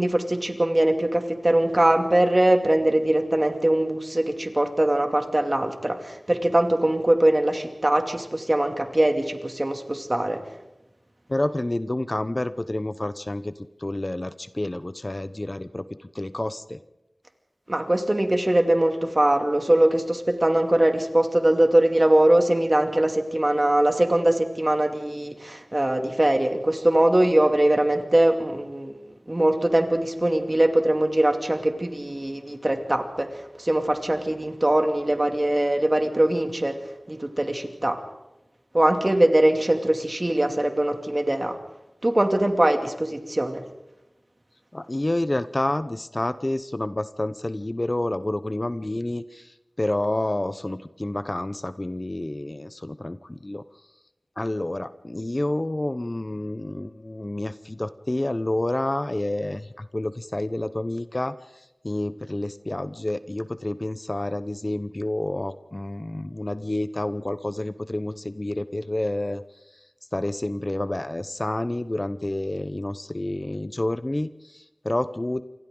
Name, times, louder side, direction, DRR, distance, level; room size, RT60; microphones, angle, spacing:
voice 1, 0.0-10.4 17.7-28.9 29.3-36.8 37.1-38.0 38.7-41.6 42.0-43.6, right 1 dB, 35° right, 5 dB, 2.5 m, -22 dB
voice 2, 11.3-16.8 44.7-53.6 54.4-61.4 61.8-69.4 70.1-75.4, left 1 dB, 35° left, 13 dB, 0.8 m, -29 dB
28.0 x 24.5 x 3.9 m, 0.96 s
wide cardioid pair, 40°, 0 cm